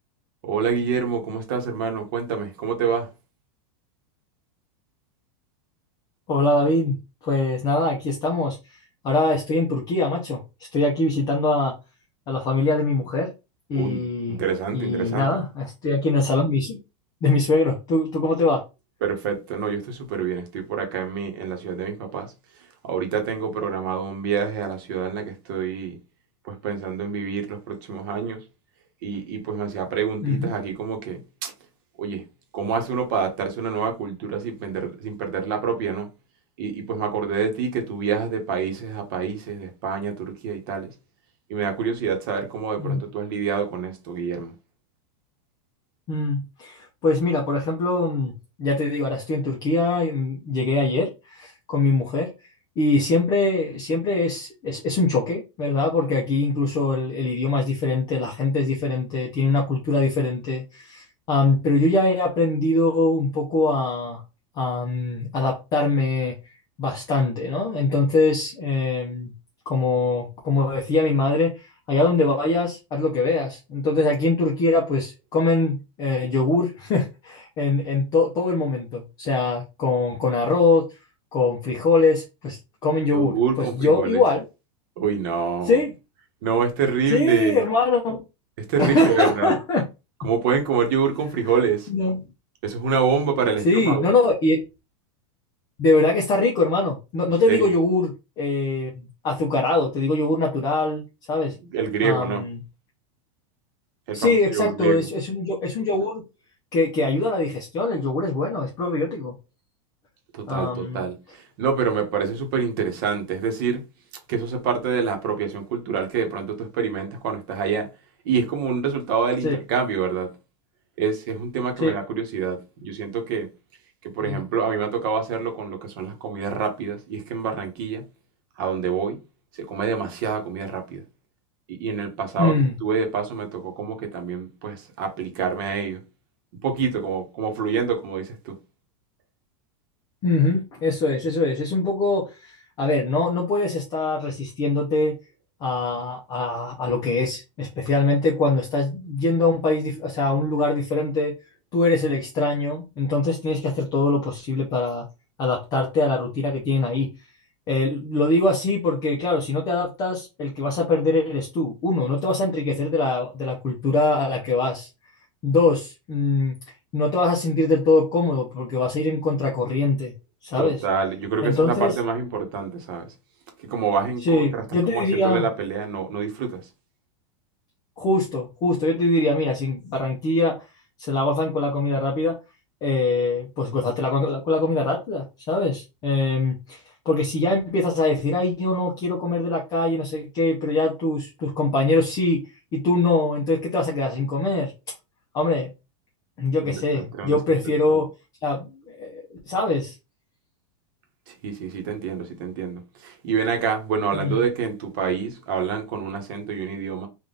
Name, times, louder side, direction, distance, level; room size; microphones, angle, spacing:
voice 1, 0.4-3.1 13.7-15.4 19.0-22.3 22.8-26.0 26.4-28.4 29.0-31.5 32.0-32.2 32.5-36.1 36.6-40.9 41.5-44.5 83.1-84.2 85.0-85.8 86.4-87.6 88.7-89.5 90.2-91.9 92.6-94.1 97.5-97.7 101.7-102.4 104.1-105.1 110.3-113.8 114.3-117.9 118.2-120.3 121.0-123.5 124.0-128.0 128.6-129.2 129.5-131.0 131.7-132.5 132.8-136.0 136.6-138.6 170.6-173.0 173.6-176.6 196.6-197.4 197.9-198.0 201.3-207.1, right 6 dB, 45° right, 1.1 m, -26 dB
voice 2, 6.3-8.8 9.0-10.4 10.7-11.8 12.3-13.3 13.7-14.4 14.7-16.8 17.2-18.6 30.2-30.5 42.8-43.0 46.1-48.3 48.6-52.3 52.8-64.2 64.6-66.4 66.8-69.3 69.7-80.9 81.3-84.4 85.6-85.9 87.1-88.2 88.8-89.8 91.9-92.2 93.6-94.6 95.8-98.1 98.4-101.6 102.0-102.6 104.1-106.2 106.7-109.3 110.5-111.0 119.4-119.6 121.8-121.9 124.2-124.4 132.4-132.7 140.2-145.1 145.6-151.3 151.7-155.0 155.4-157.1 157.7-164.9 165.4-166.5 166.9-170.1 170.4-170.8 171.4-171.9 174.2-175.5 178.0-180.6 181.0-182.4 182.8-194.7 195.3-195.7 196.4-198.1 198.4-199.9 204.1-204.4, left 3 dB, 25° left, 0.7 m, -23 dB
3.6 x 2.5 x 3.8 m
supercardioid pair, 175°, 16 cm